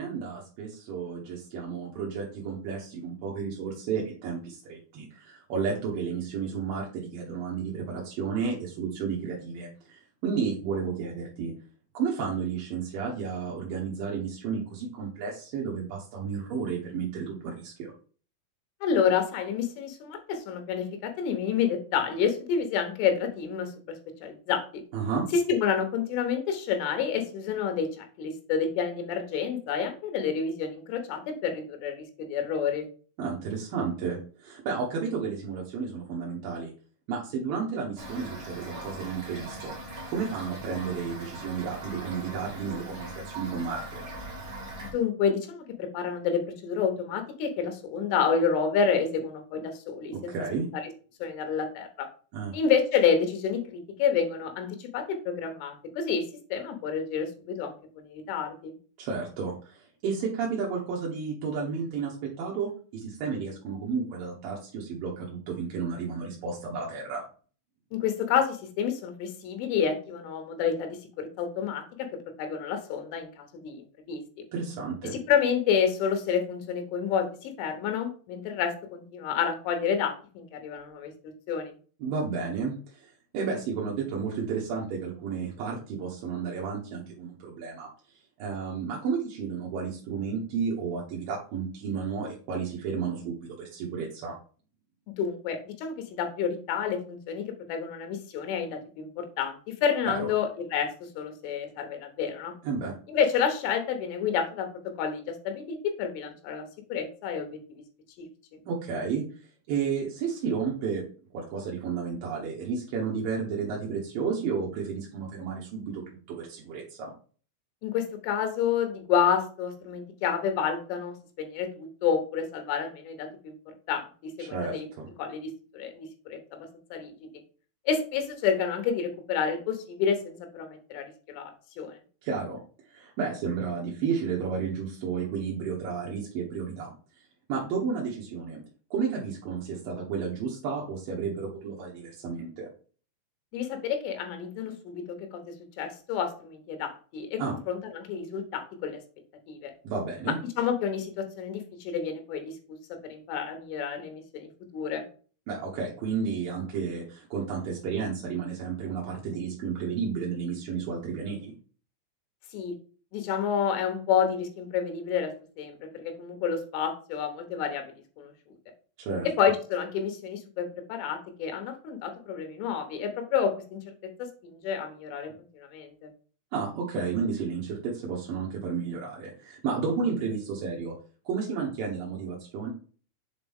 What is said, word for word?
Azienda spesso gestiamo progetti complessi con poche risorse e tempi stretti. Ho letto che le missioni su Marte richiedono anni di preparazione e soluzioni creative. Quindi volevo chiederti, come fanno gli scienziati a organizzare missioni così complesse dove basta un errore per mettere tutto a rischio? Allora, sai, le missioni su Marte sono pianificate nei minimi dettagli e suddivise anche tra team super specializzati. Ah, Si stimolano continuamente scenari e si usano dei checklist, dei piani di emergenza e anche delle revisioni incrociate per ridurre il rischio di errori. ah, interessante. Beh, ho capito che le simulazioni sono fondamentali, ma se durante la missione succede qualcosa di imprevisto, come fanno a prendere decisioni rapide con i ritardi nelle comunicazioni con Marte? Dunque, diciamo che preparano delle procedure automatiche che la sonda o il rover eseguono poi da soli, Ok. senza aspettare istruzioni dalla Terra. Ah. Invece le decisioni critiche vengono anticipate e programmate, così il sistema può reagire subito anche con i ritardi. Certo. E se capita qualcosa di totalmente inaspettato, i sistemi riescono comunque ad adattarsi o si blocca tutto finché non arriva una risposta dalla Terra? In questo caso i sistemi sono flessibili e attivano modalità di sicurezza automatica che proteggono la sonda in caso di imprevisti. E Interessante. sicuramente solo se le funzioni coinvolte si fermano, mentre il resto continua a raccogliere dati finché arrivano nuove istruzioni. Va bene. E beh sì, come ho detto è molto interessante che alcune parti possono andare avanti anche con un problema. Ehm, ma come decidono quali strumenti o attività continuano e quali si fermano subito per sicurezza? Dunque, diciamo che si dà priorità alle funzioni che proteggono la missione e ai dati più importanti, Chiaro? frenando il resto solo se serve davvero, no? Eh beh. Invece la scelta viene guidata da protocolli già stabiliti per bilanciare la sicurezza e obiettivi specifici. Okay. E se si rompe qualcosa di fondamentale, rischiano di perdere dati preziosi o preferiscono fermare subito tutto per sicurezza? In questo caso di guasto, strumenti chiave valutano se spegnere tutto oppure salvare almeno i dati più importanti, seguendo dei Certo. protocolli di, sicure- di sicurezza abbastanza rigidi. E spesso cercano anche di recuperare il possibile senza però mettere a rischio la missione. Chiaro. Beh, sembra difficile trovare il giusto equilibrio tra rischi e priorità. Ma dopo una decisione, come capiscono se è stata quella giusta o se avrebbero potuto fare diversamente? Devi sapere che analizzano subito che cosa è successo a strumenti adatti e Ah, confrontano anche i risultati con le aspettative. va Ma bene. diciamo che ogni situazione difficile viene poi discussa per imparare a migliorare le missioni future. Beh, okay, quindi anche con tanta esperienza rimane sempre una parte di rischio imprevedibile nelle missioni su altri pianeti? Sì, diciamo è un po' di rischio imprevedibile resta sempre, perché comunque lo spazio ha molte variabili sconosciute. E poi Certo. ci sono anche missioni super preparate che hanno affrontato problemi nuovi e proprio questa incertezza spinge a migliorare continuamente. Ah, okay, quindi sì, le incertezze possono anche far migliorare. Ma dopo un imprevisto serio, come si mantiene la motivazione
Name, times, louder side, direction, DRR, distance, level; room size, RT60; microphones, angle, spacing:
voice 1, 0.0-11.5 11.9-17.9 24.9-25.2 33.2-36.7 37.1-39.7 40.1-44.1 50.1-50.7 52.3-52.5 59.0-67.2 74.5-75.2 82.0-87.9 88.4-94.4 100.1-100.3 102.6-102.9 108.7-109.2 109.7-111.0 111.3-117.1 124.4-125.1 132.2-132.6 132.9-136.9 137.5-138.6 138.9-142.7 147.4-147.5 149.8-150.4 155.5-161.5 169.0-169.3 176.5-180.9 181.3-182.7, right 5 dB, 70° right, -3 dB, 2.2 m, -32 dB
voice 2, 18.8-24.8 25.3-32.9 44.8-50.3 50.7-50.9 51.2-52.1 52.5-56.3 56.5-58.7 67.9-72.1 72.4-74.2 75.0-81.1 81.5-81.7 95.1-102.5 103.1-107.5 108.2-108.3 108.5-108.6 117.8-123.6 123.9-124.9 125.2-127.1 127.9-131.5 131.8-132.0 143.5-149.0 149.5-149.7 150.6-152.6 152.9-155.0 162.5-162.8 163.1-165.3 165.6-167.9 168.2-168.3 169.4-173.9 174.2-176.1, left 7 dB, 90° left, 6 dB, 3.6 m, -29 dB
Toilet flush / Fill (with liquid), 38.0-44.9, right 1 dB, 35° right, 1.7 m, -40 dB
7.5 x 3.9 x 3.5 m, 0.40 s
omnidirectional pair, 5.5 m